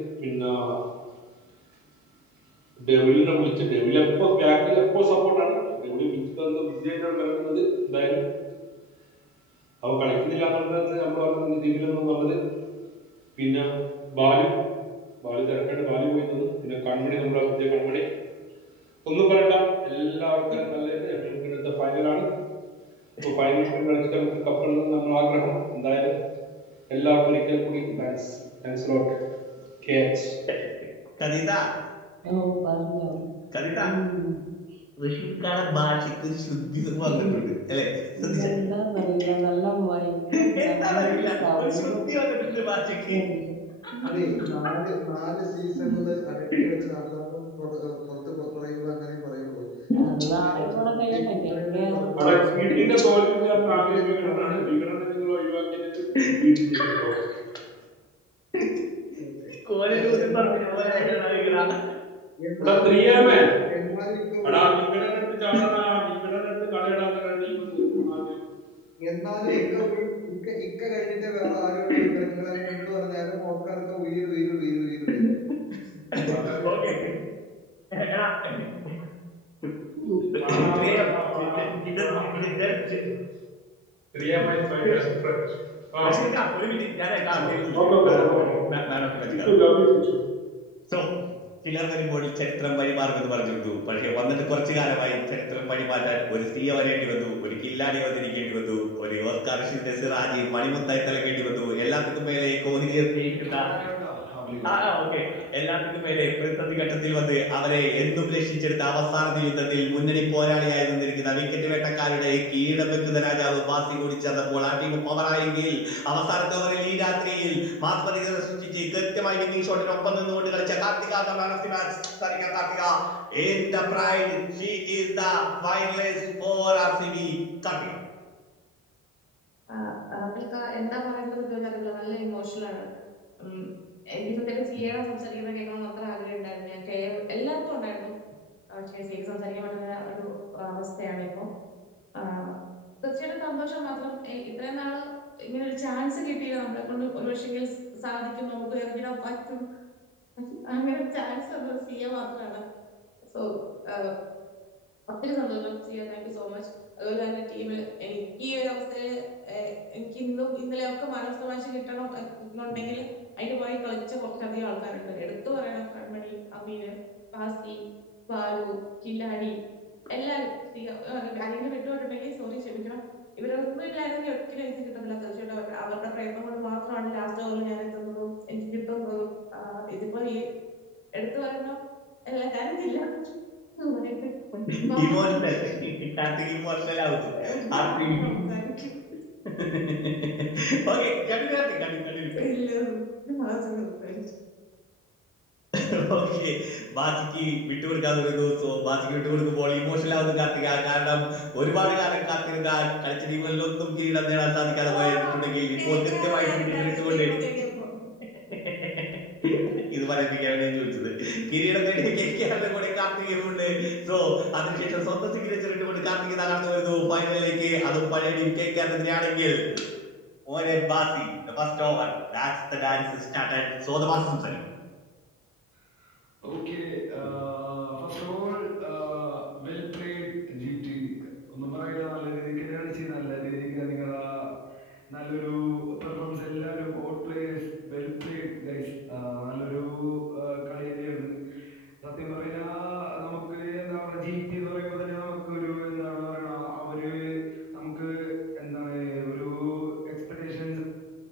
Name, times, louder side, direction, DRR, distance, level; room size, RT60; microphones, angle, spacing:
voice 1, 0.2-0.8 2.8-8.2 9.8-12.4 13.4-13.7 14.1-14.5 15.2-18.0 19.1-22.3 23.2-26.1 26.9-29.2 29.8-30.4 52.2-56.1 56.4-57.1 62.6-63.5 64.4-67.8 68.1-68.2 76.3-76.7 80.4-83.0 84.1-85.6 85.9-86.1 87.4-88.6 89.3-90.2, right 1 dB, 85° right, -3 dB, 0.6 m, -23 dB
voice 2, 31.2-31.7 33.5-33.9 35.0-37.9 38.2-38.5 39.2-39.3 40.3-43.2 43.8-43.9 46.5-46.7 49.9-50.1 52.7-52.9 56.1-56.4 56.7-57.2 58.5-58.7 59.1-59.2 59.5-61.7 65.5-65.6 67.5-67.9 69.5-69.6 71.9-72.1 72.7-72.8 75.1-75.3 75.7-77.1 77.9-79.0 79.6-79.7 80.5-83.0 84.4-84.5 84.8-85.0 86.0-87.8 88.0-89.5 90.9-91.1 91.6-103.9 104.6-127.4 127.6-127.9 184.5-188.3 189.4-192.3 195.7-207.3 208.3-209.6 209.9-219.8 220.5-224.6, left 1 dB, 10° left, -2 dB, 0.4 m, -26 dB
voice 3, 32.2-33.3 33.8-34.4 37.1-37.6 38.2-42.1 42.8-43.6 43.9-44.5 45.7-46.1 49.9-52.8 80.0-81.0, right 3 dB, 45° right, 2 dB, 0.5 m, -28 dB
voice 4, 44.0-49.7 50.2-50.8 51.1-52.3 53.7-54.8 59.2-59.5 59.9-61.6 62.4-64.7 69.0-75.2, left 1 dB, 70° left, -1 dB, 0.7 m, -29 dB
voice 5, 102.9-104.8 105.2-105.8 106.1-106.3 226.0-226.1 226.4-250.8, equal, 60° right, -4 dB, 1.0 m, -33 dB
voice 6, 129.7-132.9 133.4-133.7 134.1-138.1 138.7-141.5 142.1-142.6 143.0-145.1 145.4-147.7 148.0-149.6 150.4-152.6 153.3-154.1 155.1-156.6 157.0-163.1 163.4-167.0 167.3-167.8 168.3-168.8 169.0-169.6 170.1-170.5 170.7-173.0 173.4-179.2 179.5-180.5 181.1-181.8 182.2-183.2 183.8-184.1 184.8-185.6 187.3-189.0 192.3-194.2 204.9-205.4 205.8-207.9, equal, 30° left, -2 dB, 0.8 m, -32 dB
2.9 x 2.2 x 2.3 m, 1.4 s
hypercardioid pair, 40°, 39 cm